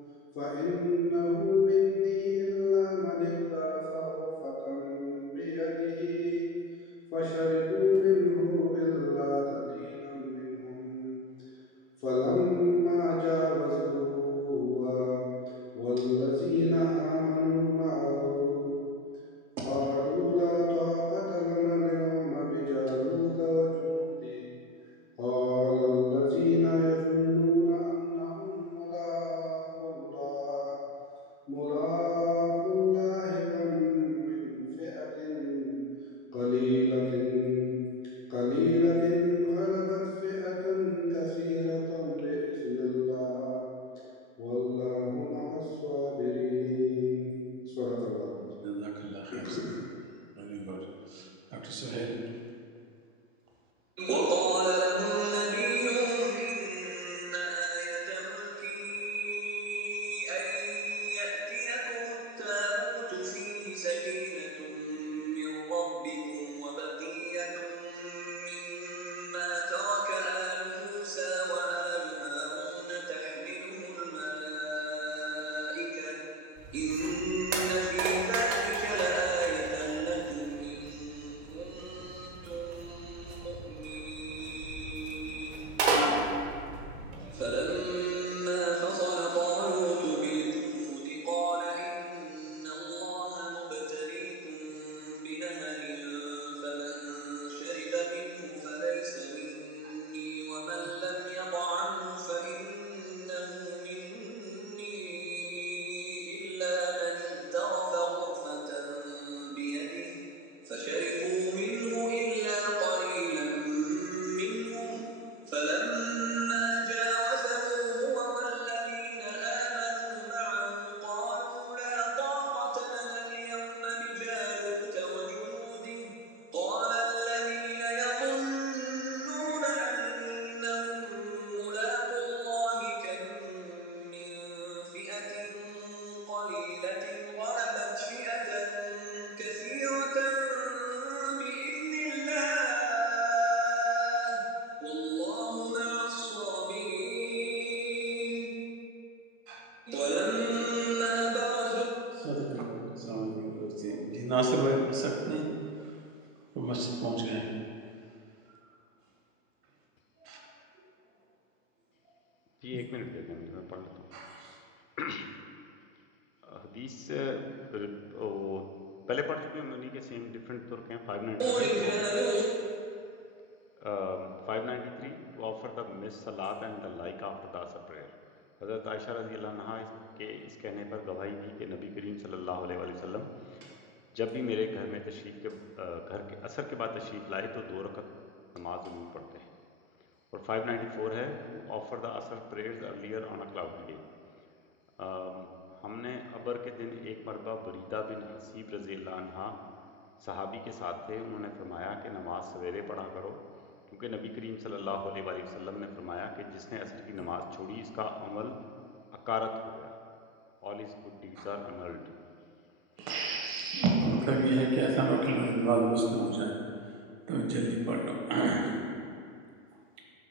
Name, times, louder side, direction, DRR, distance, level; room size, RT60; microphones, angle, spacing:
voice 1, 0.3-6.5 7.1-11.2 12.0-18.7 19.6-24.5 25.2-30.8 31.5-35.8 36.3-37.8 38.3-43.6 44.4-48.5 49.3-49.8, left 2 dB, 10° left, -7 dB, 0.3 m, -29 dB
voice 2, 48.6-49.6 50.4-50.8 51.1-51.3 51.5-52.1 99.8-99.9 149.5-149.6 153.0-155.4 156.5-157.4 160.3-160.4 162.7-162.8 164.1-164.5 211.4-211.5 213.0-216.5 217.3-218.7, right 2 dB, 35° right, 1 dB, 1.0 m, -30 dB
voice 3, 54.0-85.9 87.3-148.6 149.9-153.2 160.3-160.5 171.4-172.5 178.7-178.8, right 2 dB, 75° right, -6 dB, 1.1 m, -33 dB
sound 1, 76.6-87.7, right 2 dB, 55° right, 1.3 m, -35 dB
voice 4, 162.6-163.9 165.0-165.3 166.5-168.6 169.1-171.9 173.8-178.1 178.6-179.8 180.2-183.3 184.1-186.2 186.5-187.9 188.6-189.1 190.4-194.0 195.0-195.5 195.8-199.5 200.3-203.4 204.0-208.5 209.3-209.5 209.7-209.9 210.6-212.0, left 5 dB, 85° left, 7 dB, 0.7 m, -38 dB
5.0 x 3.7 x 5.7 m, 2.3 s
hypercardioid pair, 125°, 39 cm